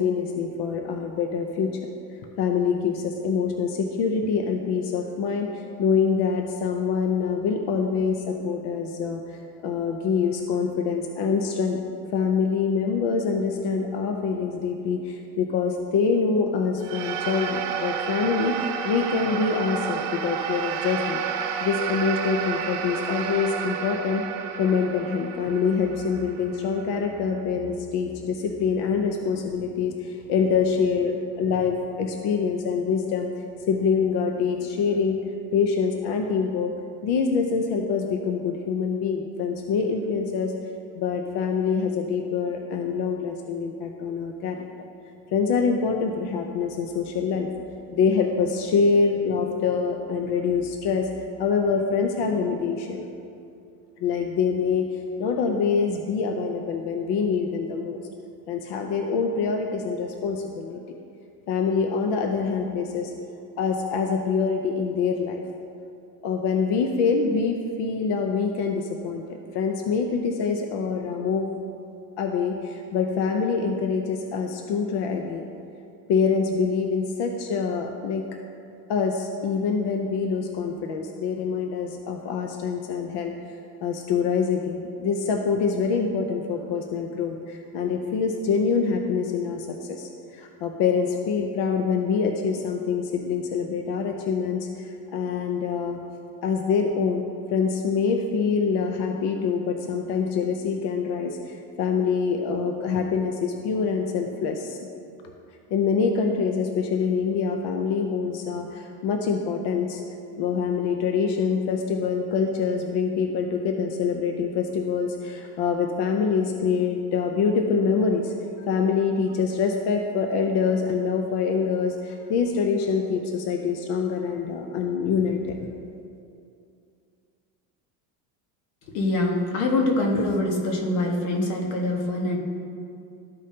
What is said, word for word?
simultaneously for our better future. Family gives us emotional security and peace of mind, knowing that someone uh, will always support us, uh, uh, gives confidence and strength. Family members understand our feelings deeply because they know us from childhood. With family, we can be ourselves without fear of judgment. This emotional comfort is always important for mental health. Family helps in building strong character. Parents teach discipline and responsibilities. Elders share life experience and wisdom. Siblings uh, teach sharing, patience, and teamwork. These lessons help us become good human beings. Friends may influence us, but family has a deeper and long-lasting impact on our character. Friends are important for happiness and social life. They help us share laughter and reduce stress. However, friends have limitations, like they may not always be available when we need them the most. Friends have their own priorities and responsibility. Family, on the other hand, places us as a priority in their life. Uh, when we fail, we feel uh, weak and disappointed. Friends may criticize or uh, move away, but family encourages us to try again. Parents believe in such uh, like us even when we lose confidence. They remind us of our strengths and help us to rise again. This support is very important for personal growth and it feels genuine happiness in our success. Our parents feel proud when we achieve something, siblings celebrate our achievements and uh, as their own. Friends may feel uh, happy too, but sometimes jealousy can rise. Family uh, happiness is pure and selfless. In many countries, especially in India, family holds uh, much importance. Our family tradition, festival, cultures bring people together. Celebrating festivals uh, with families create uh, beautiful memories. Family teaches respect for elders and love for youngers. These traditions keep society stronger and, uh, and united. Yeah, I want to conclude our discussion while friends add color, fun, and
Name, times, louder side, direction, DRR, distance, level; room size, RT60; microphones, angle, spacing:
voice 1, 0.0-1.7 2.4-11.8 12.1-21.2 21.6-24.2 24.6-33.3 33.7-35.2 35.5-36.7 37.0-40.5 40.9-44.7 45.3-47.5 47.9-51.1 51.4-53.0 54.0-54.9 55.2-58.0 58.5-60.8 61.5-63.1 63.6-65.4 66.2-71.5 72.2-75.5 76.1-78.2 78.9-83.3 83.8-96.0 96.4-97.2 97.5-104.8 105.7-110.1 110.4-118.3 118.7-125.7, left 5 dB, 55° left, 3 dB, 0.7 m, -25 dB
sound 1, 16.8-27.4, right 8 dB, 55° right, 0.8 m, -31 dB
voice 2, 128.9-132.4, left 2 dB, 85° left, 0 dB, 1.6 m, -24 dB
13.0 x 5.0 x 2.8 m, 2.5 s
supercardioid pair, 120°, 48 cm